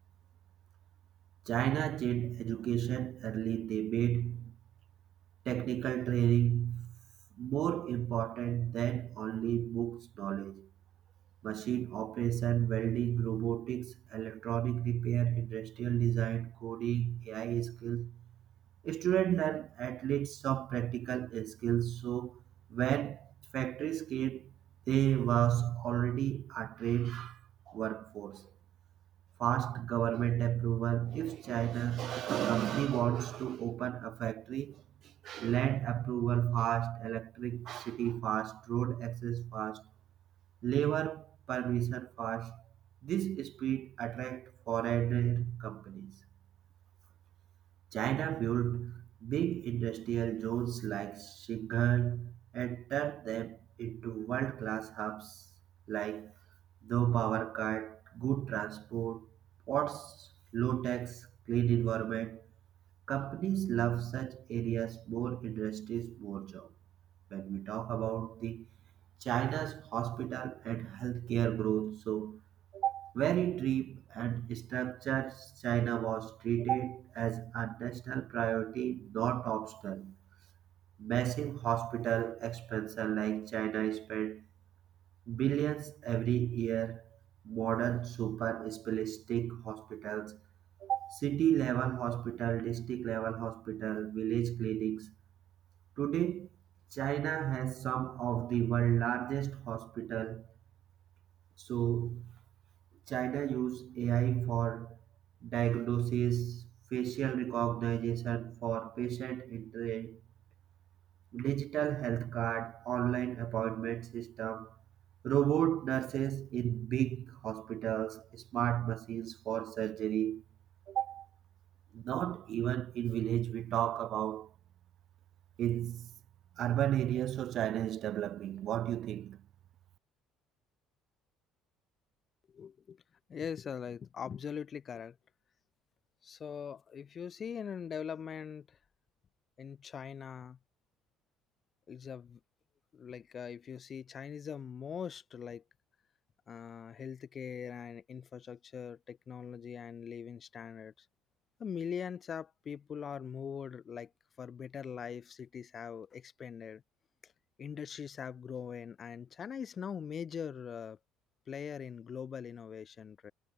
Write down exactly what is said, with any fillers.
China changed education early. They made technical training more important than only books knowledge. Machine operation, welding, robotics, electronic repair, industrial design, coding, A I skills. Students learn at least some practical skills, so when factories came, there was already a trained workforce. Fast government approval. If China, if a company wants to open a factory, land approval fast, electricity fast, road access fast, labor permission fast. This speed attract foreign companies. China built big industrial zones like Shanghai and turned them into world-class hubs like no power cut, good transport, ports, low tax, clean environment. Companies love such areas, more industries, more jobs. When we talk about the China's hospital and healthcare growth, so very deep and structured, China was treated as a national priority, not optional. Massive hospital expansion like China spent billions every year, modern super specialistic hospitals, city level hospital, district level hospital, village clinics. Today, China has some of the world's largest hospital. So China use A I for diagnosis, facial recognition for patient entry, digital health card, online appointment system, robot nurses in big hospitals, smart machines for surgery. Not even in village we talk about in urban areas, so China is developing. What do you think? Yes, uh, like absolutely correct. So if you see in development in China, it's a like uh, if you see China is the most like uh, healthcare and infrastructure, technology and living standards. The millions of people are moved like for better life. Cities have expanded, industries have grown, and China is now major uh, player in global innovation.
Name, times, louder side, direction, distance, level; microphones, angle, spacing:
voice 1, 1.5-4.6 5.5-7.0 7.4-10.7 11.4-18.2 18.8-22.4 22.7-24.5 24.9-27.4 27.7-28.5 29.4-34.8 35.2-39.9 40.6-42.6 43.0-46.2 47.9-55.5 55.9-56.3 56.8-59.3 59.7-62.5 63.1-66.7 67.3-68.7 69.2-72.4 72.7-80.2 81.0-84.4 85.3-87.1 87.4-90.4 90.8-95.1 96.0-96.5 96.9-100.5 101.6-102.3 103.1-105.0 105.4-110.2 111.3-114.8 115.2-120.4 120.9-121.3 121.9-124.5 125.6-126.1 126.6-129.4, right 11 dB, 60° right, 0.4 m, -33 dB
voice 2, 132.5-133.0 133.3-135.2 136.2-138.8 139.6-140.6 141.9-142.4 142.9-145.6 146.5-151.1 151.6-154.1 154.4-156.8 157.2-157.3 157.6-161.0 161.5-163.3, left 7 dB, 45° left, 1.1 m, -42 dB
supercardioid pair, 70°, 0 cm